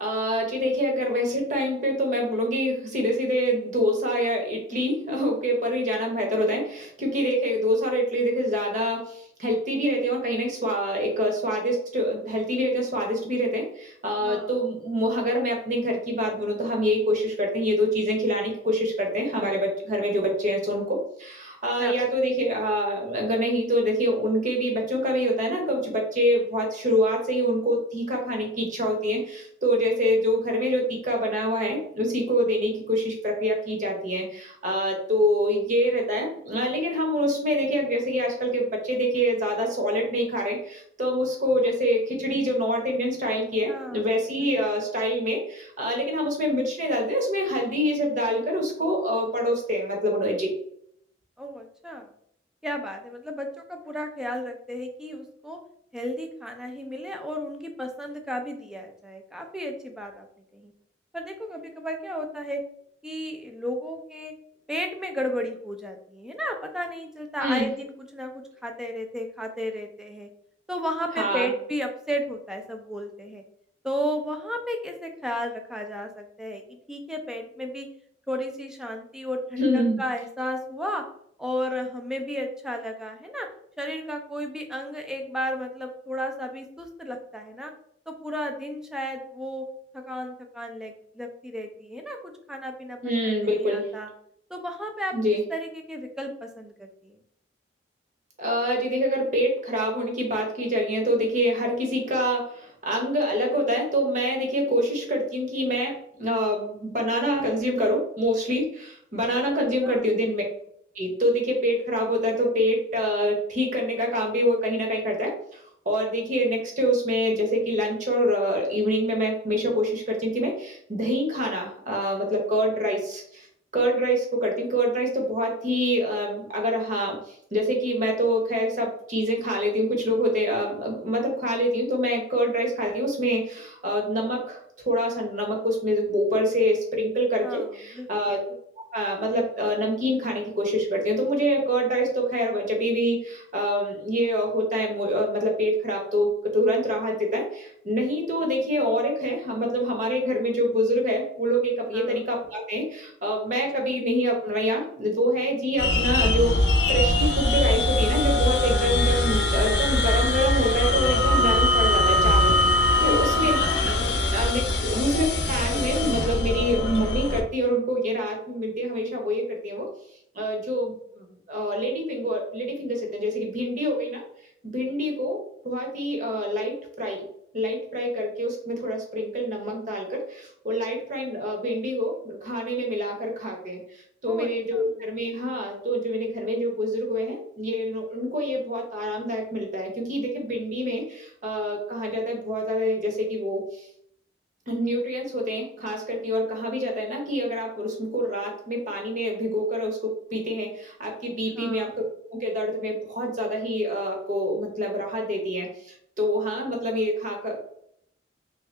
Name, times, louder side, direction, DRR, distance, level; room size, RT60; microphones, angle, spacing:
voice 1, 0.0-50.5 67.4-67.7 71.1-71.5 79.6-80.0 93.0-93.9 95.1-95.4 98.4-110.4 110.9-123.5 123.7-127.2 127.5-134.6 134.9-138.4 138.9-162.6 163.0-163.9 164.3-169.9 170.3-174.2 174.6-175.4 175.6-177.2 177.5-183.8 184.2-193.9 194.7-202.0 202.3-205.7 206.2-207.6, equal, 45° right, 1 dB, 1.0 m, -26 dB
voice 2, 14.2-14.5 21.8-21.9 43.7-44.0 44.4-44.5 51.4-52.1 52.6-55.6 55.9-60.3 60.5-60.7 61.1-62.6 63.0-64.3 64.7-70.3 70.7-73.4 73.8-77.9 78.3-81.0 81.4-83.5 83.8-87.7 88.1-89.7 89.9-93.0 93.2-94.1 94.5-95.1 95.5-97.2 109.4-110.0 137.3-138.4 151.9-152.2 163.0-163.5 184.3-185.0 201.6-201.9, equal, 5° right, 3 dB, 0.4 m, -33 dB
sound 1, 155.8-167.4, left 1 dB, 70° left, 0.6 m, -22 dB
3.3 x 2.7 x 3.3 m, 0.68 s
head